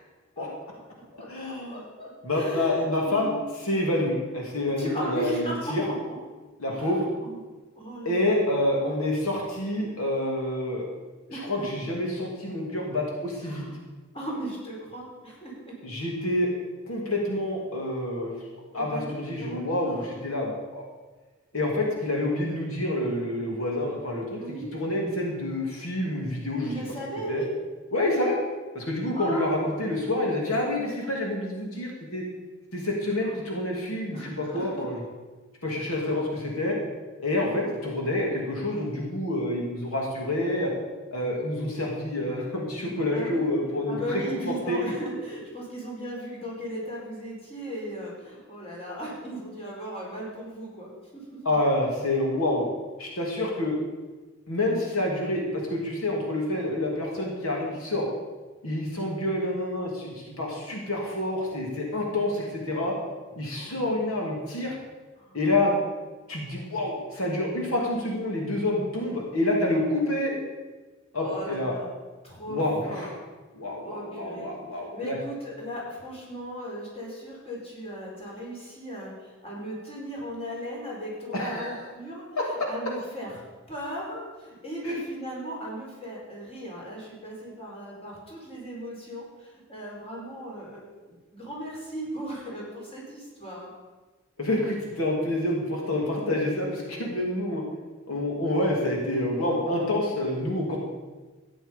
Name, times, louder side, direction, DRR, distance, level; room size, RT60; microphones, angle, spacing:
voice 1, 1.1-1.8 2.2-3.3 3.6-5.8 6.6-7.0 8.0-10.9 11.3-13.6 15.8-16.5 16.9-18.3 18.7-20.9 21.5-24.4 24.7-26.7 27.3-27.4 27.9-28.4 28.7-32.2 32.7-35.0 35.6-36.8 37.2-40.7 41.1-44.8 51.4-52.6 53.0-53.8 54.5-58.1 58.6-62.9 63.4-64.8 65.3-65.7 66.3-70.3 71.1-71.7 72.5-73.1 73.6-75.2 81.3-81.9 82.3-82.7 84.8-85.0 94.4-97.6 98.1-100.8, left 1 dB, 85° left, -1 dB, 2.7 m, -28 dB
voice 2, 1.7-3.5 4.8-6.1 6.7-7.4 7.7-8.4 11.3-11.5 13.4-13.8 14.1-15.7 18.7-20.1 24.4-24.7 26.6-27.5 29.1-29.5 33.2-33.3 34.1-34.8 35.9-36.2 37.3-37.7 43.1-43.4 43.9-51.6 63.5-64.0 65.2-65.4 71.2-71.9 72.2-73.1 73.8-83.4 83.7-93.7, right 1 dB, 30° left, -4 dB, 4.5 m, -37 dB
14.0 x 9.9 x 5.3 m, 1.3 s
head